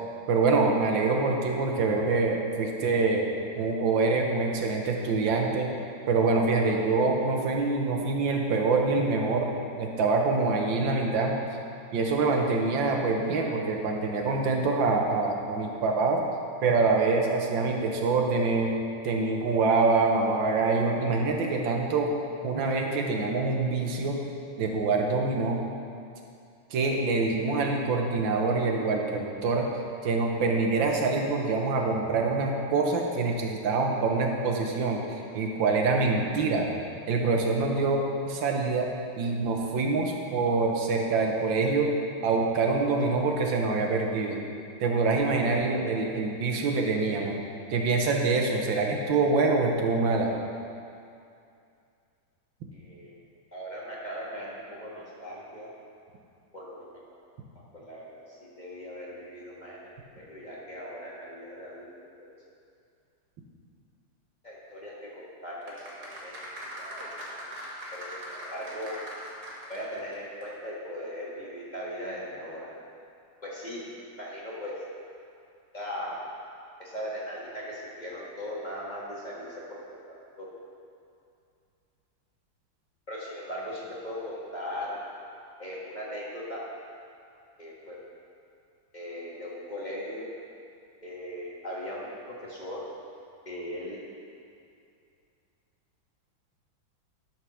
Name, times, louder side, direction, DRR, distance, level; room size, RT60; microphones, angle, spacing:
voice 1, 0.3-3.3 3.6-5.7 6.1-11.4 11.9-16.2 16.6-18.7 19.0-22.1 22.4-24.2 24.6-25.6 26.7-29.7 30.0-36.7 37.1-38.9 39.2-41.9 42.2-44.4 44.8-47.4 47.7-50.4, right 3 dB, 90° right, 1 dB, 1.7 m, -25 dB
voice 2, 52.7-53.2 53.5-55.7 56.5-57.0 57.7-61.9 62.2-62.3 64.4-66.4 67.9-68.9 69.7-72.7 73.4-73.9 74.2-74.7 75.7-76.2 76.8-79.8 80.0-80.5 83.1-85.0 85.6-86.6 87.6-88.0 88.9-90.3 91.0-92.8 93.4-94.0, equal, 25° left, -6 dB, 1.6 m, -39 dB
sound 1, 65.6-70.1 70.4-70.5, equal, 55° right, 2.4 m, -40 dB
12.0 x 4.6 x 6.1 m, 2.5 s
omnidirectional pair, 2.1 m